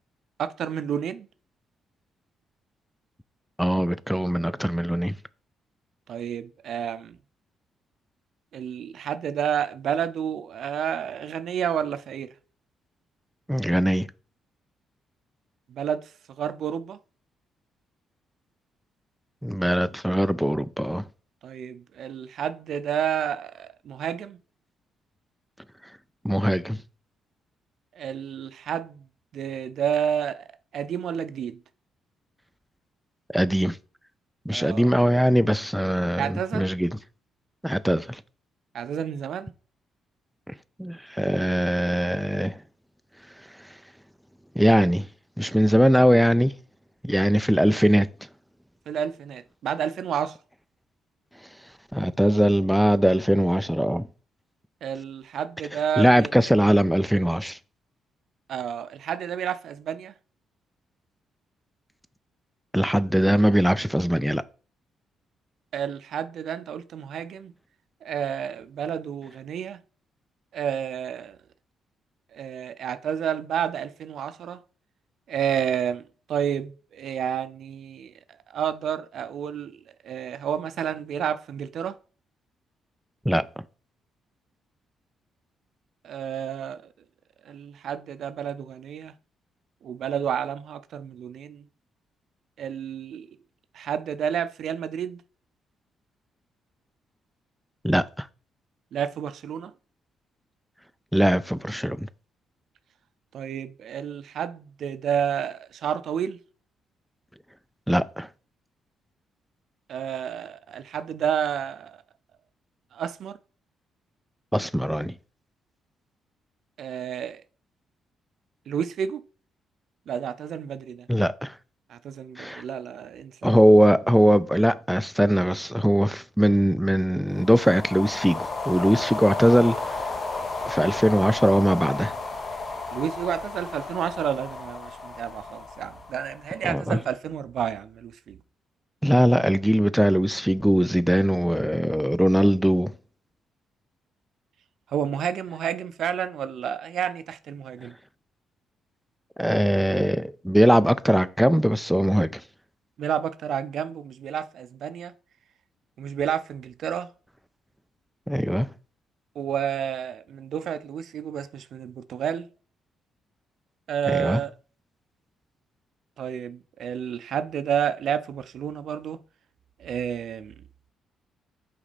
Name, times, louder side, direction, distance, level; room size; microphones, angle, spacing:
voice 1, 0.4-1.3 6.1-7.2 8.5-12.3 15.7-16.0 16.4-17.0 21.4-24.4 28.0-29.0 29.3-30.5 30.7-31.6 34.5-34.9 36.2-36.7 38.7-39.5 48.9-50.4 54.8-56.3 58.5-60.1 65.7-67.5 68.0-69.8 70.5-71.4 72.3-74.6 75.3-76.0 76.3-78.1 78.5-79.8 80.0-81.9 86.0-86.8 87.5-89.1 89.8-91.7 92.6-93.3 93.7-95.2 98.9-99.7 103.3-106.4 109.9-112.0 112.9-113.4 116.8-117.4 118.7-119.2 120.1-121.1 121.9-123.5 132.9-138.4 144.9-147.9 153.0-155.1 156.0-157.1 159.4-162.5 163.9-164.5 166.2-169.2 169.8-170.5, right 8 dB, 65° right, 0.5 m, -30 dB
voice 2, 3.6-5.2 13.5-14.1 19.4-21.1 26.2-26.8 33.3-33.8 34.5-36.9 37.6-38.2 40.5-42.6 44.6-45.1 45.4-46.5 47.0-48.1 51.9-54.1 56.0-57.6 62.7-64.4 83.3-83.5 97.8-98.3 101.1-102.1 107.9-108.3 114.5-115.1 121.1-121.6 122.4-122.6 123.4-130.2 130.6-132.2 136.6-137.0 139.0-142.9 149.4-152.4 158.3-158.7 164.1-164.4, equal, ahead, 0.3 m, -21 dB
sound 1, 127.3-136.8, left 3 dB, 40° left, 1.0 m, -33 dB
6.0 x 4.2 x 4.1 m
cardioid pair, 90°, 0 cm